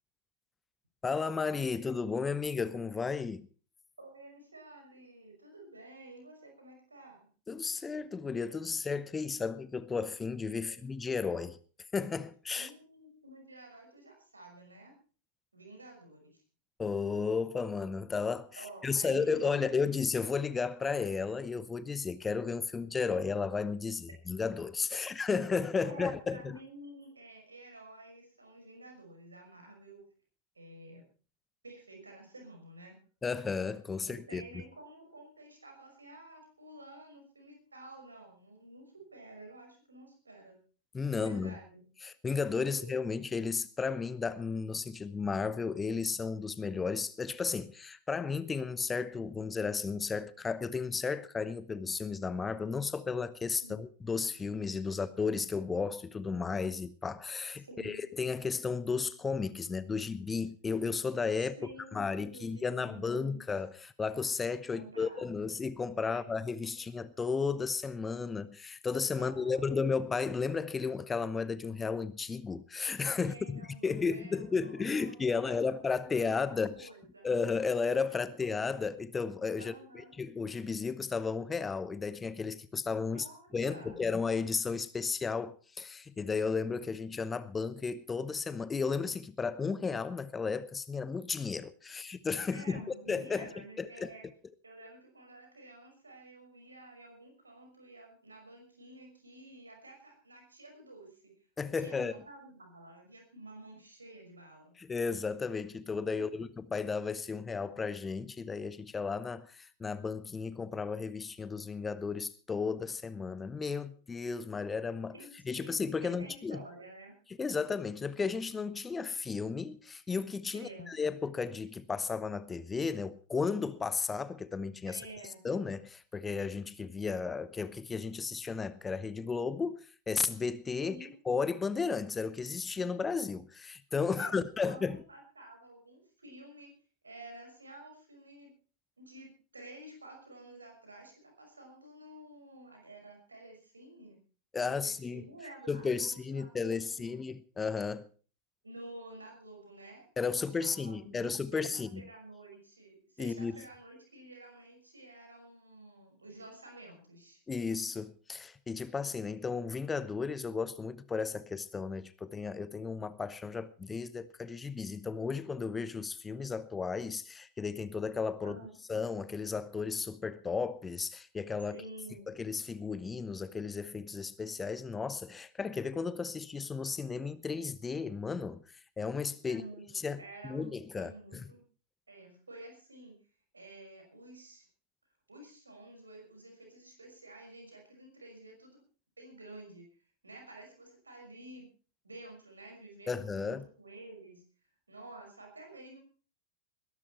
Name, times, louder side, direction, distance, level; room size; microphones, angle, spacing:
voice 1, 1.0-3.5 7.5-11.6 11.9-12.7 16.8-18.5 18.8-26.5 33.2-34.4 40.9-41.5 42.0-61.5 61.9-76.9 77.2-79.7 80.2-83.3 83.5-92.8 93.1-93.5 93.8-94.1 101.6-102.1 104.8-115.1 115.5-116.6 117.4-125.0 125.4-131.0 131.3-135.0 144.5-145.2 145.7-148.1 150.2-152.1 153.2-153.6 157.5-168.6 168.9-171.8 172.3-178.6 179.0-179.6 180.0-181.4 193.1-193.6, left 5 dB, 15° left, 0.9 m, -34 dB
voice 2, 4.0-7.3 12.6-14.9 15.5-16.4 18.6-19.7 25.8-30.1 30.5-31.0 31.6-33.0 34.0-40.6 41.1-41.8 53.6-53.8 57.6-58.0 61.6-63.4 64.7-65.3 66.1-66.2 69.2-69.8 73.2-77.4 79.6-80.1 83.1-84.0 92.5-94.3 94.6-101.3 101.8-104.8 106.1-106.2 110.7-110.8 115.1-115.7 116.0-117.1 120.5-120.9 124.9-125.4 130.8-131.1 134.2-136.7 137.0-138.5 139.0-144.2 144.7-147.2 148.6-150.0 150.4-157.4 168.4-168.7 171.7-172.3 179.5-181.6 182.1-183.1 183.5-184.7 185.3-188.8 189.2-189.9 190.2-191.7 192.0-194.4 194.9-196.0, right 2 dB, 80° right, 5.9 m, -51 dB
21.5 x 12.5 x 4.5 m
figure-of-eight pair, 90°, 0 cm